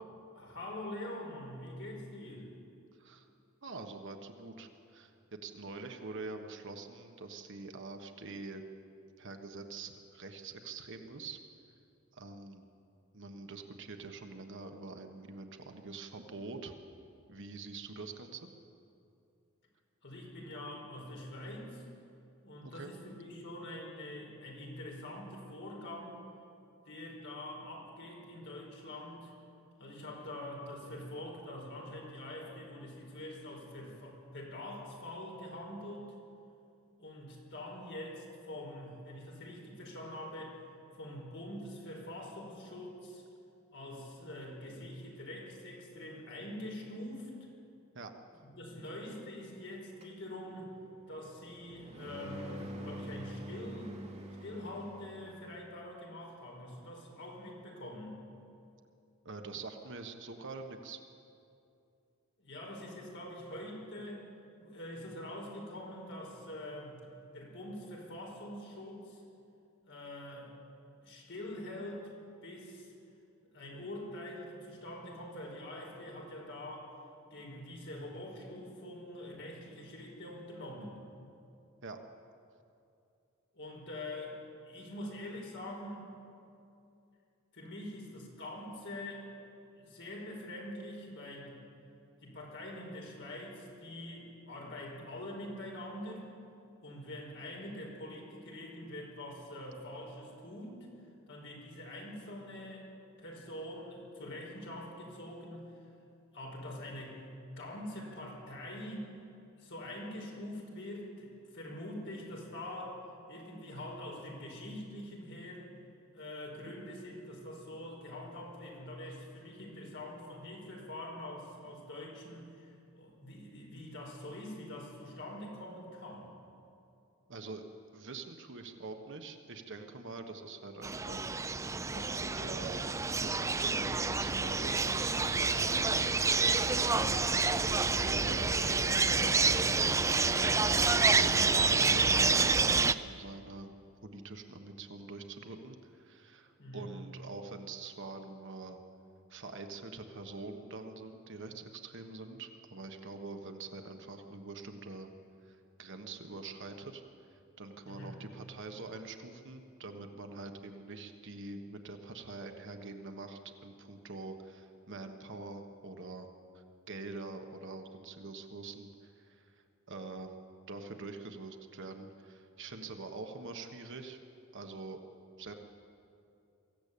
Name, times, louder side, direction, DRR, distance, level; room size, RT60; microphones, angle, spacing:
voice 1, 0.3-2.5 20.0-21.8 22.4-26.2 26.8-29.3 29.8-36.1 37.0-40.6 40.9-43.2 43.7-47.3 48.5-50.7 51.1-54.0 54.4-58.2 62.4-64.3 64.6-67.0 67.3-69.2 69.8-70.5 71.0-72.1 72.4-72.9 73.5-76.9 77.3-81.0 83.5-86.1 87.5-89.3 89.8-91.6 92.2-96.3 96.8-100.9 101.3-102.9 103.2-105.7 106.3-109.1 109.6-113.0 113.3-115.7 116.1-126.3 136.8-137.1 146.6-146.9 157.9-158.1, left 1 dB, 60° left, -1 dB, 5.1 m, -44 dB
voice 2, 3.6-8.6 9.2-11.4 12.1-12.7 13.1-16.7 17.3-18.5 22.7-22.9 47.9-48.1 59.2-61.0 81.8-82.0 127.3-127.6 127.9-132.8 133.2-140.3 140.9-143.7 144.0-148.8 149.3-155.1 155.4-166.3 166.5-170.3 170.7-174.2 174.5-175.0 175.4-175.5, right 3 dB, 60° right, 5 dB, 1.4 m, -45 dB
sound 1, 50.0-55.6, right 1 dB, 30° right, 2.7 m, -46 dB
sound 2, 130.8-142.9, right 4 dB, 15° right, 0.5 m, -28 dB
23.0 x 15.5 x 8.6 m, 2.6 s
head